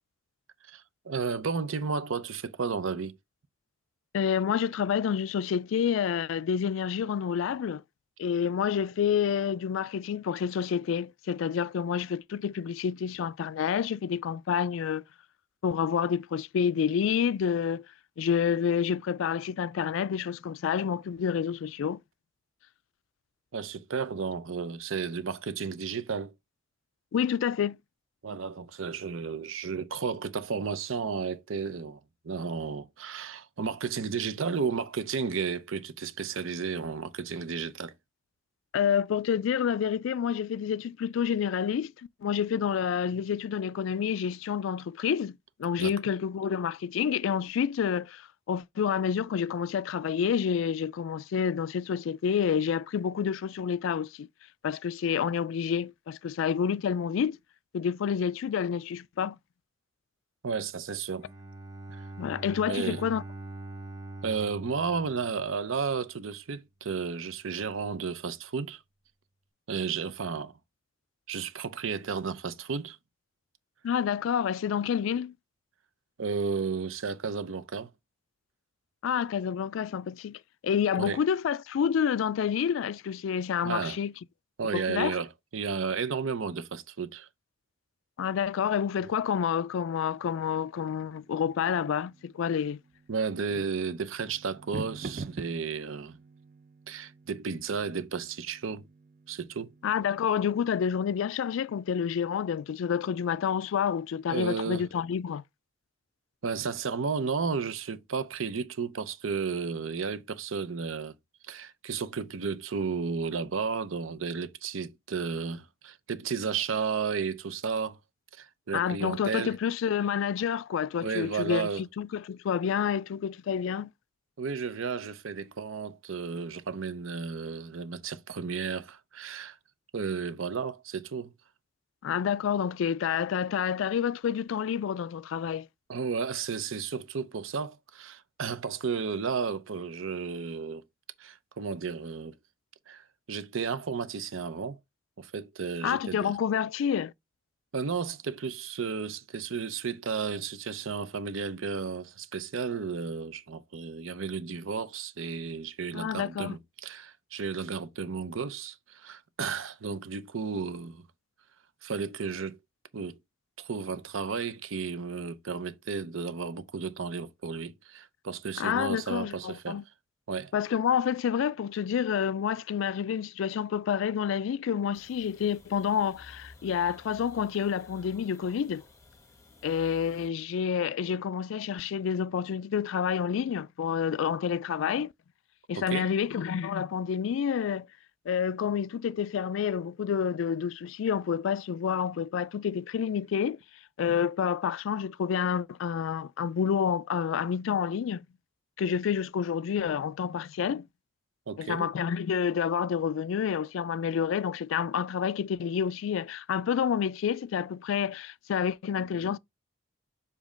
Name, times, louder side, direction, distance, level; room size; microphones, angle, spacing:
voice 1, 0.7-3.2 23.5-26.3 28.2-32.0 32.2-37.9 45.8-45.9 60.4-61.3 61.9-62.0 62.7-63.0 64.2-68.8 69.7-70.5 71.3-73.0 76.2-77.9 81.0-81.2 83.6-84.0 84.6-87.3 89.0-89.1 93.1-96.2 96.9-98.9 99.3-99.7 104.3-104.8 106.4-111.1 111.5-118.0 118.3-119.5 121.0-121.8 124.4-129.6 129.9-131.3 135.9-140.8 141.2-142.3 142.9-144.8 145.2-146.3 147.7-161.1 161.8-162.6 162.9-163.2 163.6-169.8 170.3-170.5 185.7-186.1 201.5-201.9, right 5 dB, 80° right, 0.7 m, -33 dB
voice 2, 4.1-7.8 8.2-15.0 15.6-17.8 18.2-22.0 27.1-27.8 38.7-41.9 42.2-54.3 54.6-57.4 57.7-59.4 62.2-63.2 73.8-75.3 79.0-84.1 84.7-85.2 88.2-92.8 99.8-105.4 118.7-123.9 132.0-135.7 145.8-147.1 155.9-156.6 168.6-169.8 170.5-178.8 179.6-185.1 185.7-187.9 188.3-193.6 194.0-198.2 198.8-200.9 201.6-209.4, left 7 dB, 75° left, 0.3 m, -28 dB
Bowed string instrument, 61.2-66.0, right 2 dB, 20° right, 1.1 m, -43 dB
Plugging in, 90.2-101.0, right 3 dB, 40° right, 0.5 m, -47 dB
sound 1, 174.9-180.3, left 2 dB, 15° left, 1.0 m, -55 dB
7.3 x 2.8 x 5.0 m
head